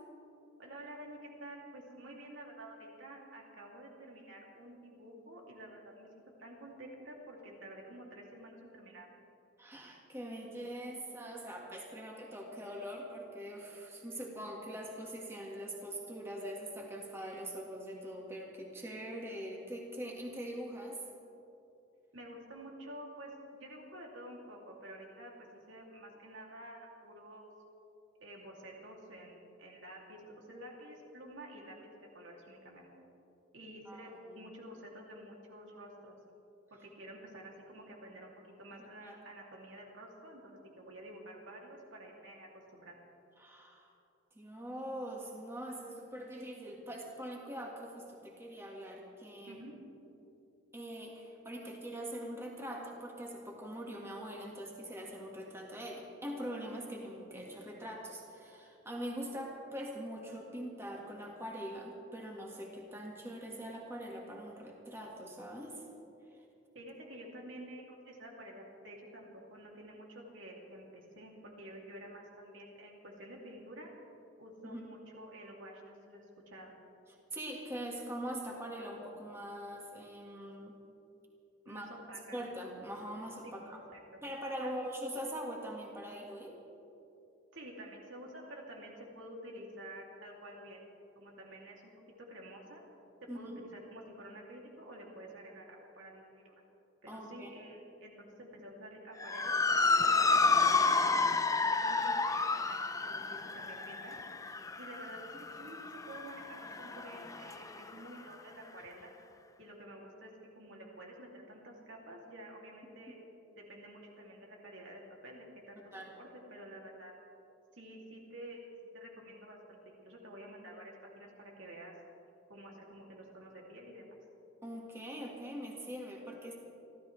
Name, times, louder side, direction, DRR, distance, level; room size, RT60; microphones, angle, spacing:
voice 1, 0.6-6.1 6.4-9.1 22.1-23.3 23.6-25.3 25.7-27.5 28.2-32.9 33.5-36.2 36.8-43.0 49.5-49.8 66.7-73.9 74.4-76.7 81.7-82.4 83.4-83.5 83.9-84.2 84.6-84.7 87.5-90.8 91.1-91.9 92.2-92.8 93.2-96.6 97.0-101.3 101.7-103.2 103.5-104.2 104.8-109.1 109.6-110.3 110.6-113.2 113.6-115.8 116.2-117.1 117.7-118.6 118.9-121.9 122.5-124.0, right 1 dB, 80° right, -1 dB, 2.9 m, -50 dB
voice 2, 9.6-21.0 33.9-34.4 38.8-39.2 43.4-43.9 44.4-49.6 50.7-65.8 74.6-74.8 77.3-80.8 81.7-81.9 82.3-83.8 84.2-86.6 93.3-93.6 97.1-97.5 115.9-116.1 124.6-126.6, equal, 15° right, -1 dB, 1.9 m, -43 dB
Motor vehicle (road) / Siren, 99.2-107.8, left 3 dB, 15° left, 0.5 m, -30 dB
28.0 x 13.0 x 3.4 m, 2.9 s
head